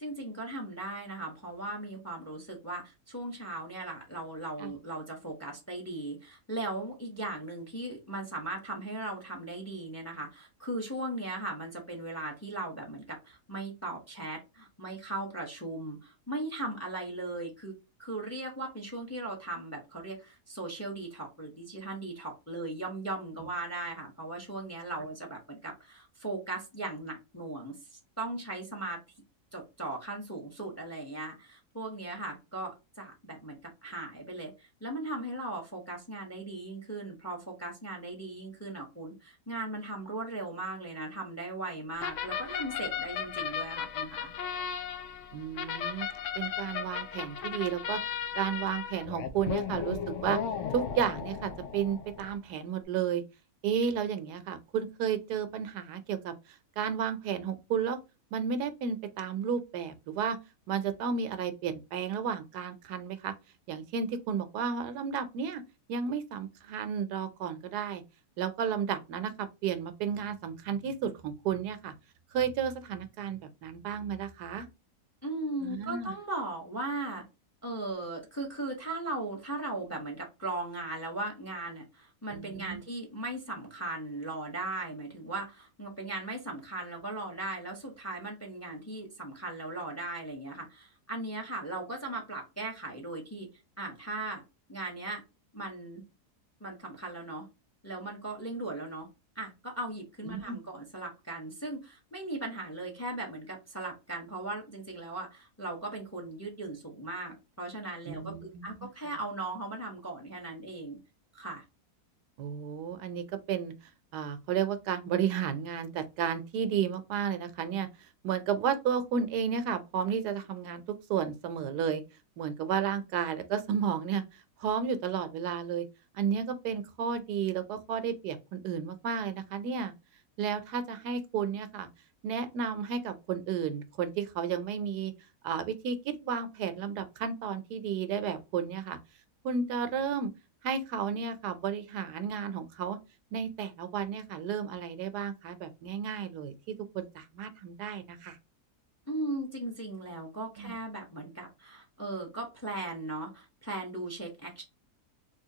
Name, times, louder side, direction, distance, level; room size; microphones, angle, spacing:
voice 1, 0.0-29.0 29.5-44.3 75.2-77.2 77.6-93.5 93.8-94.4 94.7-95.2 95.5-96.0 96.6-97.5 97.8-99.1 99.3-111.0 111.3-111.6 149.1-154.6, right 2 dB, 10° left, 0.8 m, -38 dB
sound 1, 42.0-52.3, left 8 dB, 65° left, 0.8 m, -36 dB
voice 2, 45.3-46.1 46.4-48.0 48.3-50.4 50.7-53.2 53.6-58.0 58.3-60.4 60.7-63.3 63.7-65.6 65.9-68.0 68.4-71.9 72.3-74.7 75.6-76.1 82.3-82.8 100.3-100.6 108.1-108.7 109.0-109.1 112.4-113.7 114.1-117.9 118.2-122.0 122.4-124.2 124.6-125.8 126.1-129.9 130.4-131.9 132.2-135.1 135.4-139.0 139.4-140.3 140.6-143.0 143.3-146.5 146.9-148.4 150.6-150.7, right 7 dB, 80° right, 1.2 m, -32 dB
3.6 x 3.0 x 2.7 m
omnidirectional pair, 1.7 m